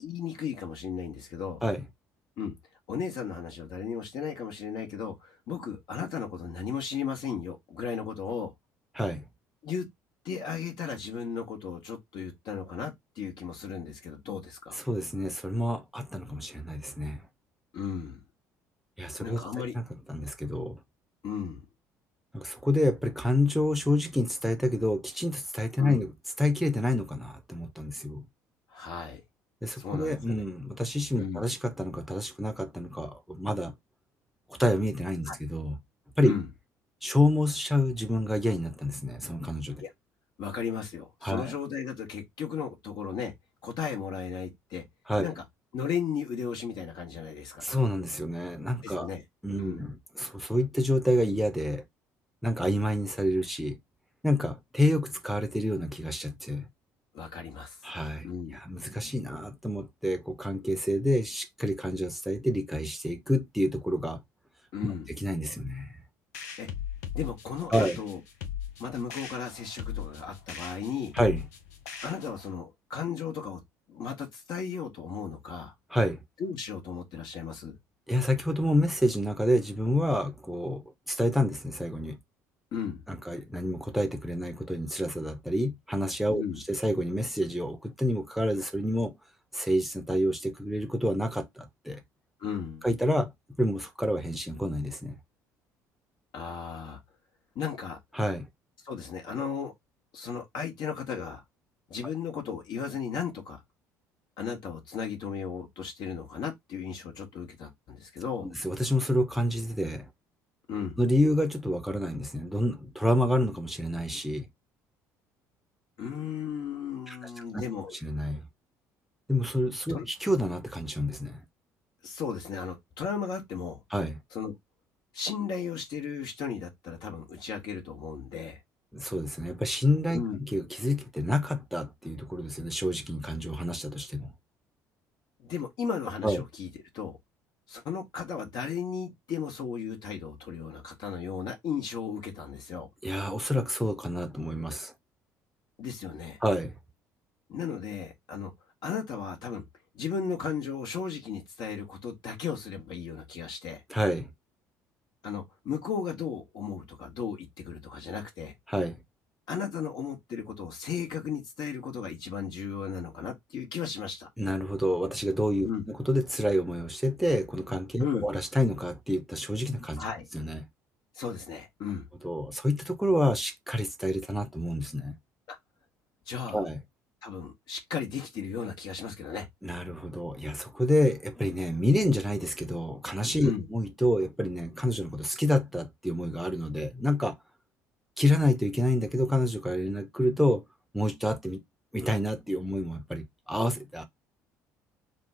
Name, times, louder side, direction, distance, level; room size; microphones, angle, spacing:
voice 1, 0.0-1.6 2.4-2.5 2.9-8.5 9.6-9.9 10.2-14.8 17.7-18.2 19.2-19.7 21.2-21.6 25.8-26.0 28.7-29.2 29.7-30.4 31.2-31.4 35.3-35.4 36.2-36.5 39.8-39.9 40.4-43.3 43.6-44.8 45.2-45.3 45.7-47.8 48.8-49.2 49.5-49.8 57.1-57.8 58.2-58.6 64.7-65.1 66.6-66.7 67.1-68.2 68.8-71.1 72.0-73.6 73.9-75.7 76.4-77.8 82.7-83.0 86.3-86.6 92.4-92.9 96.3-97.0 97.5-98.0 98.8-99.7 100.1-101.4 101.9-103.6 104.4-108.5 110.7-111.0 116.0-118.0 119.9-120.0 122.0-123.8 124.3-124.5 125.1-128.6 130.1-130.4 135.4-137.2 137.7-142.9 145.8-146.4 147.5-148.5 148.8-149.6 149.9-153.8 155.2-158.5 159.5-164.3 165.6-165.8 168.0-168.3 170.0-170.2 171.1-172.1 175.5-175.6 176.3-176.6 177.2-179.5 183.4-183.7, left 7 dB, 55° left, 1.3 m, -35 dB
voice 2, 14.7-17.2 19.0-20.8 22.3-26.1 26.4-28.3 29.6-33.7 34.5-35.8 36.2-36.3 37.0-39.8 41.2-41.5 45.1-45.3 47.6-49.1 49.4-51.8 52.4-53.8 54.2-56.6 57.8-58.3 58.5-64.2 64.8-65.9 67.7-68.0 71.1-71.4 75.9-76.2 78.1-82.2 83.1-86.4 86.7-89.2 89.5-92.0 92.8-93.3 93.6-95.2 98.1-98.5 108.5-110.1 111.0-114.5 117.1-117.6 118.0-118.4 119.3-121.4 123.9-124.2 128.9-134.3 136.2-136.4 143.0-144.9 146.4-146.8 153.9-154.3 158.7-159.0 164.4-170.0 170.3-170.6 172.2-175.1 176.5-176.8 179.6-187.3 188.2-190.6 190.9-191.6 191.9-194.0, left 1 dB, ahead, 0.9 m, -28 dB
sound 1, 66.3-72.5, left 9 dB, 75° left, 0.7 m, -39 dB
3.7 x 2.3 x 4.2 m
figure-of-eight pair, 55°, 9 cm